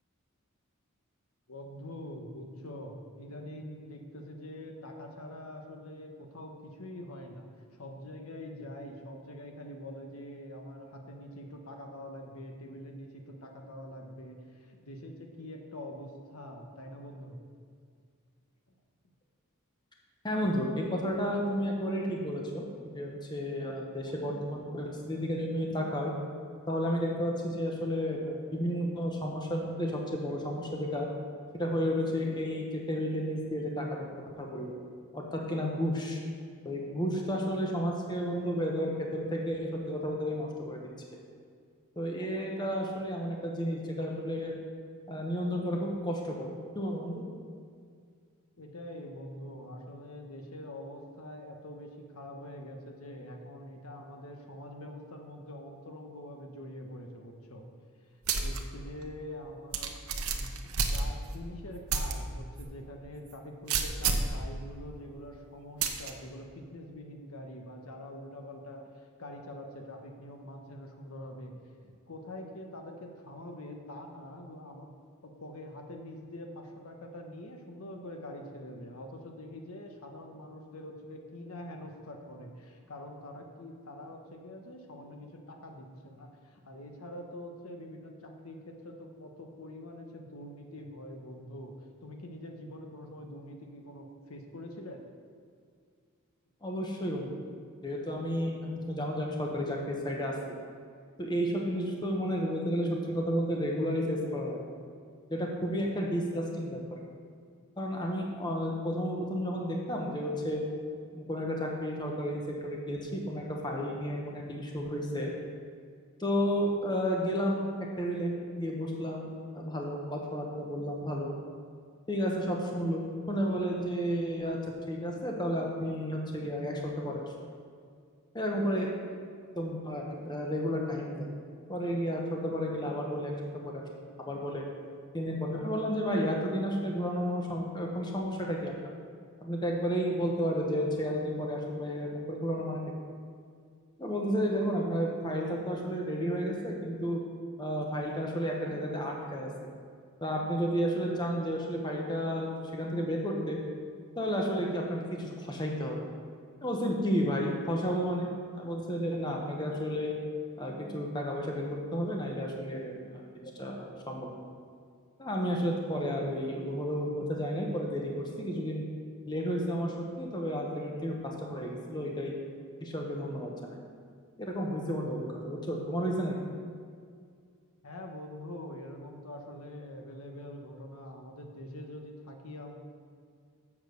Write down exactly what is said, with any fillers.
বন্ধু, বুঝছো? ইদানিং দেখতেছে যে টাকা ছাড়া আসলে কোথাও কিছুই হয় না। সব জায়গায় যাই, সব জায়গায় খালি বলে যে আমার হাতের নিচে একটু টাকা দেওয়া লাগবে, টেবিলের নিচে একটু টাকা দেওয়া লাগবে। দেশের যে কি একটা অবস্থা, তাই না বন্ধু? হ্যাঁ বন্ধু, এই কথাটা তুমি একেবারে ঠিক বলেছো যে হচ্ছে আহ, দেশে বর্তমান পরিস্থিতির দিকে যদি তুমি তাকাও, তাহলে আমি দেখতে পাচ্ছি যে আসলে আহ, বিভিন্ন সমস্যার মধ্যে সবচেয়ে বড় সমস্যা যেটা, সেটা হয়ে উঠেছে এই যে টেবিলের নিচ দিয়ে যে টাকা দেওয়ার কথা বললো, অর্থাৎ কিনা ঘুষ। তো এই ঘুষ তো আসলে সমাজকে বন্ধু একেবারে ভেতর থেকে সত্যি কথা বলতে গেলে নষ্ট করে দিচ্ছে। তো এটা আসলে এমন একটা জিনিস যেটা আসলে আহ, নিয়ন্ত্রণ করা খুব কষ্টকর, কি বলবো বন্ধু? এটাই বন্ধু, আসলে দেশের অবস্থা এত বেশি খারাপ হয়ে গেছে যে এখন এটা আমাদের সমাজ ব্যবস্থার মধ্যে অন্তরঙ্গভাবে জড়িয়ে পড়েছে, বুঝছো? দেখছি যে আমার ট্রাক পুলিশের কাজ হচ্ছে, যেখানে ট্রাফিক পুলিশের কাজ, গাড়িগুলো যেগুলোর সমস্যা, যেগুলো ফিটনেসবিহীন গাড়ি বা যারা উল্টাপাল্টা গাড়ি চালাচ্ছে, ট্রাফিক নিয়ম মানছে না সুন্দরভাবে, কোথায় গিয়ে তাদেরকে থামাবে তা না, আমার পকে হাতের নিচ দিয়ে পাঁচশো টাকাটা নিয়ে সুন্দর করে গাড়ি ছেড়ে দেয়। অথচ দেখি যে সাধারণ মানুষদের হচ্ছে গিয়ে কি না হেনস্থা করে, কারণ তারা কি তারা হচ্ছে গিয়ে যে সামান্য কিছু টাকা দিচ্ছে না। আর এছাড়া তো হচ্ছে বিভিন্ন চাকরির ক্ষেত্রে তো কত পরিমাণে যে দুর্নীতি হয় বন্ধু। তুমি কি নিজের জীবনে কোনো সময় দুর্নীতি কি কোনো ফেস করেছিলে? অবশ্যই বন্ধু, যেহেতু আমি আমি তুমি জানো যে আমি সরকারি চাকরির সাইডে আছি। তো এইসব জিনিস তো মানে বলতে গেলে সত্যি কথা বলতে রেগুলারই ফেস করা লাগে, যেটা খুবই একটা ডিসগাস্টিং ব্যাপার। কারণ আমি আহ, প্রথম প্রথম যখন দেখতাম যে হচ্ছে কোনো একটা চাকরি সরকারি সেক্টরে গিয়েছি, কোনো একটা ফাইল নিয়ে কোনো একটা ইস্যু হয়েছে, তো আহ, গেলাম এক টেবিলে গিয়ে বসলাম, আহ, ভালো কথাবার্তা বললাম, ভালো ঠিক আছে, সব শুনলো, শুনে বলে যে আচ্ছা ঠিক আছে, তাহলে আপনি হচ্ছে গিয়ে এক সপ্তাহ পরে আসুন। এরকম করে একদম রেগুলার টাইম দেয়। পরে গিয়ে এক সপ্তাহ পরে গেলে আবার বলে এক সপ্তাহ পরে আসুন, আবার বলে তিন দিন পরে। আমি বললাম যে ভাই, এতদিন আসলে ঘোরানোর সম- মানে সমস্যাটা কি আপনার? আপনি তো একবারেই বলতে পারেন যে হচ্ছে এতদিন পরে আসুন, বা এরকম করে ঘোরানো মানেটা কি? তো বলতেছে যে দেখুন, আপনার ফাইলটা তো আসলে রেডি হয়ে গেছে, কিন্তু ফাইলটা আসলে একটা জায়গাতে আটকায় আছে। তা আপনি যদি আসলে চান যে আসলে ফাইলটা সেখান থেকে বের করতে, তাহলে আসলে কি আপনাকে কিছু খসাইতে হবে। আমি বলছি কি ভাই খসাবো মানে? আমি বলছে যে না, আপনাকে আসলে আহ, কিছু টাকা পয়সা বের করতে হবে, নাইলে আসলে আহ, জিনিসটা সম্ভব না। তা আমি আসলে পরে আর ওই ওভাবে করতে যাই নাই, পরে দেরি করছি কিছুদিন, লেট হয়েছে আমার সত্যি, তবে আলটিমেটলি কাজটা হয়ে গেছিল, এটাই ঈশ্বরকে ধন্যবাদ জানাই। এরকম হয়েছে বন্ধু অভিজ্ঞতা, বুঝছো? তোমার হয়েছে নাকি? হ্যাঁ বন্ধু, এরকম তো আসলে অ্যাভেলেবেল ঘটনা আমাদের দেশে যদি থাকি আমরা।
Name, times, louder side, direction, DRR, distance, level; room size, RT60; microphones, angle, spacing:
voice 1, 1.5-17.4 48.6-57.6 58.3-71.5 71.8-74.9 75.2-91.7 92.0-95.0 107.6-107.7 177.8-182.8, left 1 dB, 80° left, 3 dB, 1.2 m, -45 dB
voice 2, 20.2-22.6 22.9-26.1 26.7-31.1 31.5-34.1 34.4-34.7 35.1-36.2 36.6-40.8 42.0-44.5 45.1-46.5 46.7-47.2 96.6-97.4 97.8-100.4 101.2-104.6 105.3-106.8 107.8-110.6 111.1-115.3 116.2-117.6 118.0-118.3 118.6-121.3 122.1-124.6 124.9-127.3 128.3-128.9 129.6-131.3 131.7-133.3 133.6-133.8 134.2-134.6 135.1-138.7 139.4-142.8 144.0-147.2 147.6-149.5 150.2-153.6 154.2-156.0 156.6-158.3 158.5-160.1 160.6-164.4 165.2-168.8 169.3-172.4 172.8-173.8 174.4-176.4, equal, 20° left, 0 dB, 1.1 m, -32 dB
sound 1, 58.3-58.6 59.0-59.1 59.7-61.4 61.9-62.1 62.6-62.7 63.7-64.4 65.8-66.1, right 5 dB, 80° right, 0.9 m, -29 dB
7.4 x 7.2 x 6.5 m, 2.2 s
head